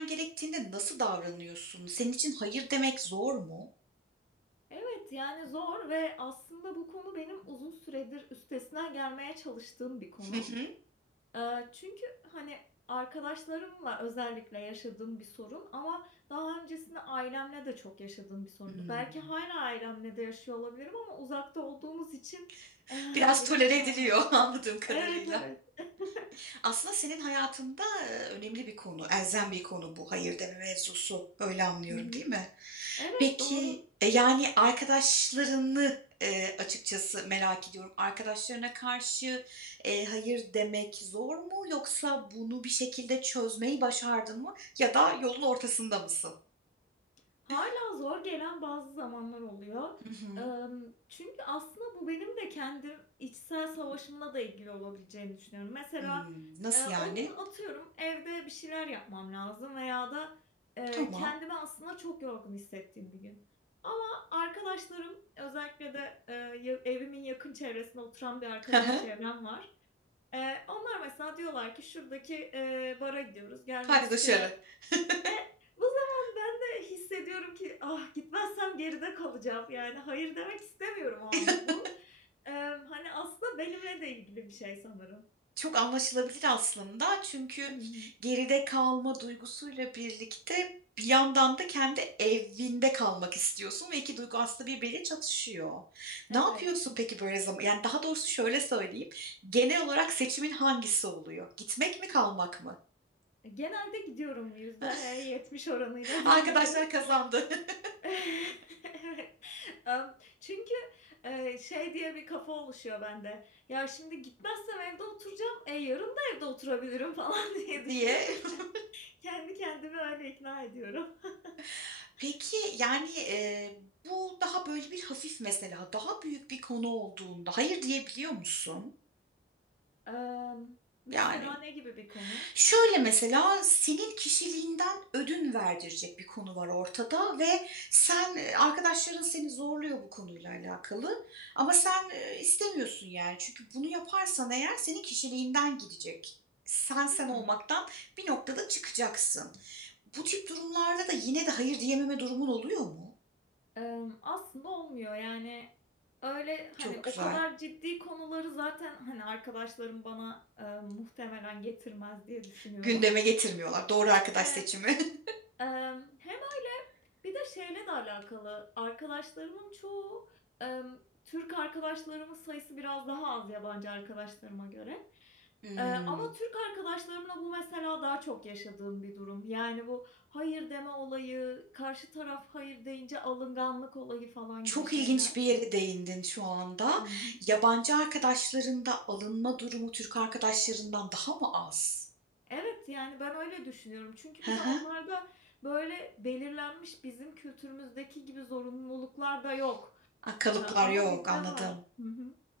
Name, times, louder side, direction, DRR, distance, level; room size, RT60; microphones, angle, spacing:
voice 1, 0.0-3.7 10.3-10.7 18.7-19.1 22.9-25.4 26.4-33.7 34.0-35.9 36.2-46.3 50.1-50.5 56.0-57.3 61.0-61.3 68.7-69.0 73.9-74.5 74.9-75.0 81.3-81.5 85.6-90.6 91.0-102.7 104.8-105.1 106.0-107.4 117.9-118.4 121.6-128.9 131.1-131.5 132.1-146.3 146.7-153.1 156.8-157.4 162.8-164.9 175.6-176.2 184.6-192.0 194.4-194.8 200.4-201.8, right 3 dB, 55° right, 4 dB, 1.0 m, -31 dB
voice 2, 4.7-10.4 11.3-12.6 12.9-24.2 24.9-26.3 31.9-32.3 33.0-33.7 47.5-56.3 56.7-60.3 60.8-63.4 63.8-69.7 70.3-74.5 75.2-75.4 75.8-81.8 82.4-85.2 87.7-88.1 96.3-96.6 103.4-106.8 108.0-118.6 118.9-121.5 122.2-122.4 130.1-130.8 131.1-132.5 147.1-147.5 149.5-149.6 153.8-155.7 156.2-163.0 164.4-164.6 165.6-166.9 167.2-170.2 170.6-175.5 175.8-185.3 187.0-187.4 192.5-199.9 200.5-201.7 202.0-202.4, left 2 dB, 45° left, 3 dB, 1.0 m, -39 dB
6.9 x 5.3 x 2.7 m, 0.38 s
head